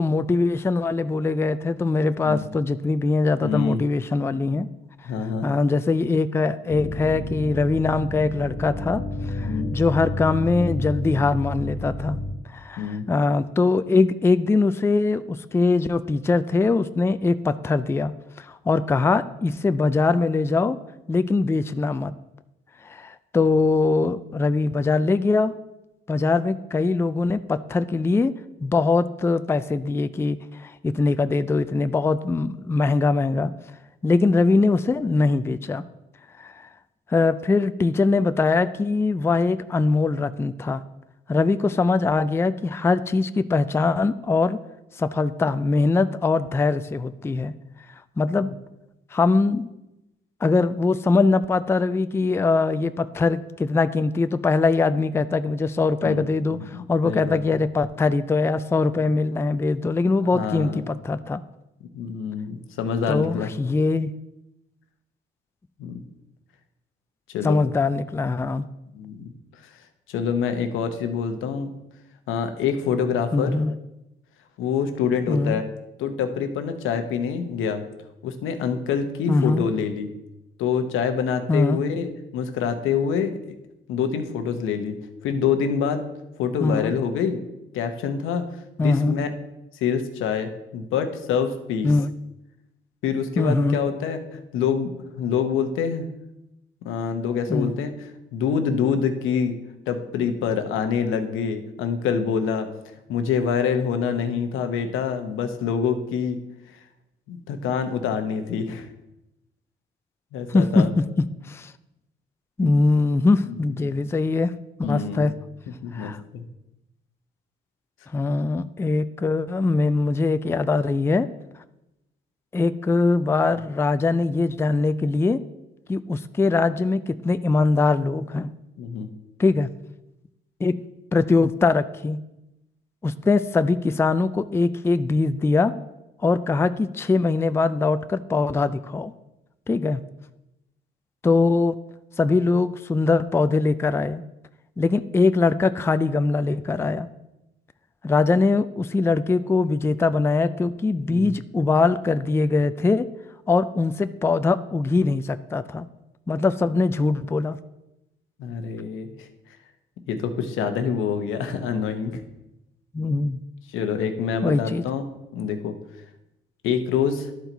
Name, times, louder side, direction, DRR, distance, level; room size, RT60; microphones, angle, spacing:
voice 1, 0.0-4.7 5.4-9.0 9.3-12.2 12.5-20.8 21.1-22.1 22.8-25.5 26.1-28.3 28.6-33.5 34.0-35.8 36.4-36.7 37.1-40.8 41.3-44.6 45.0-47.5 48.2-48.5 49.1-49.7 50.4-61.4 63.1-64.1 67.4-68.6 73.3-73.7 75.3-75.6 79.3-79.7 81.5-81.8 86.6-86.9 88.8-89.2 91.8-92.1 93.4-93.8 97.5-97.7 110.5-111.7 112.6-114.5 114.8-115.3 115.9-116.2 118.1-121.3 122.5-125.4 125.9-128.5 129.4-129.7 130.6-130.8 131.1-132.2 133.0-135.7 136.2-139.1 139.7-140.0 141.2-141.8 142.2-144.2 144.8-147.1 148.0-153.1 153.5-155.9 156.3-157.6 162.9-163.4 164.4-164.8, left 3 dB, 15° left, 12 dB, 0.3 m, -22 dB
voice 2, 3.4-3.8 5.1-5.5 9.4-9.7 12.8-13.1 33.3-33.4 48.5-48.6 56.0-56.6 57.0-57.4 60.3-60.9 61.9-63.5 65.8-66.0 67.3-67.6 68.9-69.3 70.1-71.7 72.3-73.5 74.6-75.6 76.0-77.8 78.2-80.1 80.6-83.3 83.9-85.0 85.2-86.0 86.4-87.4 87.7-88.4 88.8-89.3 89.8-91.9 93.0-94.9 95.2-96.1 96.8-99.5 99.9-102.7 103.1-106.4 107.3-108.9 110.3-110.9 113.5-113.9 114.8-115.3 115.8-116.4 128.8-129.1 151.0-151.4 158.4-159.3 160.1-162.2 163.7-165.0 165.3-165.8 166.6-167.3, left 7 dB, 90° left, 7 dB, 0.8 m, -26 dB
sound 1, 6.7-12.3, left 1 dB, 45° left, 1.2 m, -30 dB
12.0 x 4.5 x 3.9 m, 0.93 s
cardioid pair, 90°, 20 cm